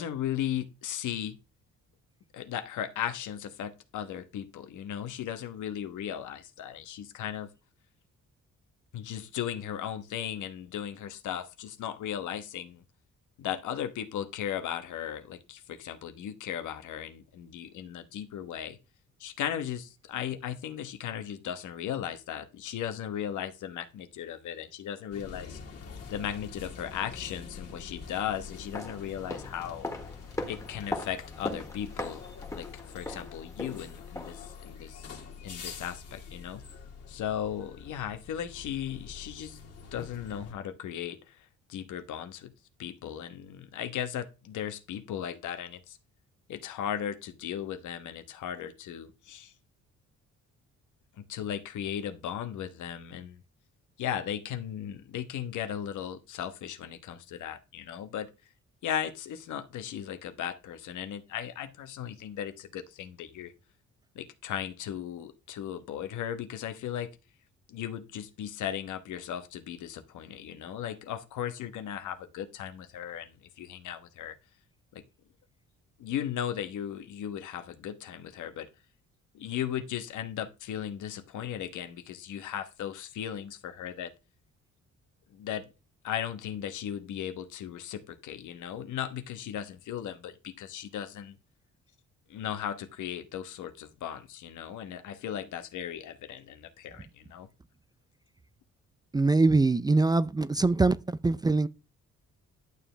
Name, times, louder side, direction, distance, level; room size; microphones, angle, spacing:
voice 1, 0.0-1.4 2.3-7.5 8.9-12.8 13.4-18.8 19.2-25.6 26.1-29.9 30.5-32.2 32.5-32.7 32.9-36.6 37.1-39.6 39.9-42.5 42.8-46.0 46.5-49.5 51.2-53.4 54.0-58.3 58.8-63.5 64.1-67.1 67.7-74.3 74.9-75.0 76.0-78.7 79.3-84.1 85.3-85.6 86.0-91.3 92.3-97.5, left 10 dB, 80° left, 1.2 m, -36 dB
sound 1, 25.1-40.5, left 5 dB, 55° left, 2.3 m, -46 dB
sound 2, 28.5-34.5 34.8-34.9, left 2 dB, 10° left, 1.7 m, -39 dB
voice 2, 99.1-101.7, right 3 dB, 15° right, 0.4 m, -23 dB
11.0 x 7.1 x 3.3 m
cardioid pair, 90°, 30 cm